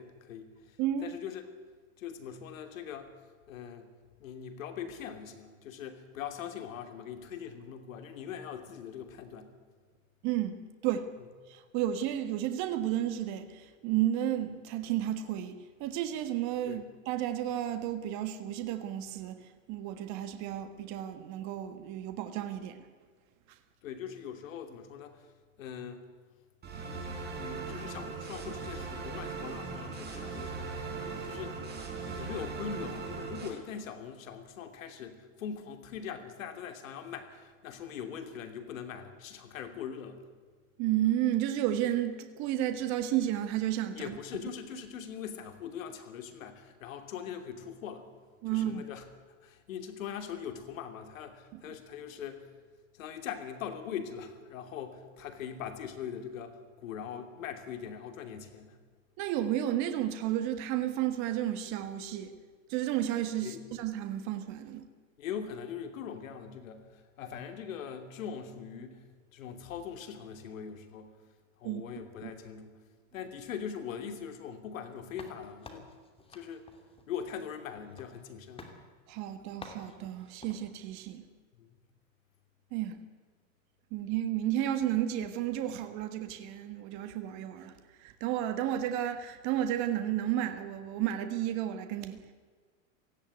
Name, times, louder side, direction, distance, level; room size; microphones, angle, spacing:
voice 1, 0.0-1.5 2.0-3.1 3.5-3.9 4.2-9.5 16.7-16.8 23.8-25.2 25.6-26.1 27.3-31.0 31.2-31.8 32.2-40.2 43.9-48.1 48.5-49.0 49.4-52.5 52.9-58.8 63.4-63.6 65.2-69.0 69.3-71.1 71.6-72.8 73.1-75.9 76.3-76.7 77.1-78.7 81.6-81.7, left 8 dB, 70° left, 3.0 m, -41 dB
voice 2, 0.8-1.1 10.2-11.1 11.5-22.8 40.8-44.2 48.4-48.8 51.5-51.7 59.2-62.4 62.7-64.9 71.6-71.8 72.2-72.3 79.1-81.3 82.7-83.0 83.9-92.3, right 12 dB, 40° right, 1.6 m, -32 dB
sound 1, 26.6-33.5, right 4 dB, 25° right, 5.3 m, -39 dB
sound 2, 75.2-78.3 78.6-78.8 79.6-80.6, left 3 dB, 15° left, 2.8 m, -51 dB
17.5 x 16.0 x 9.6 m
hypercardioid pair, 120°, 41 cm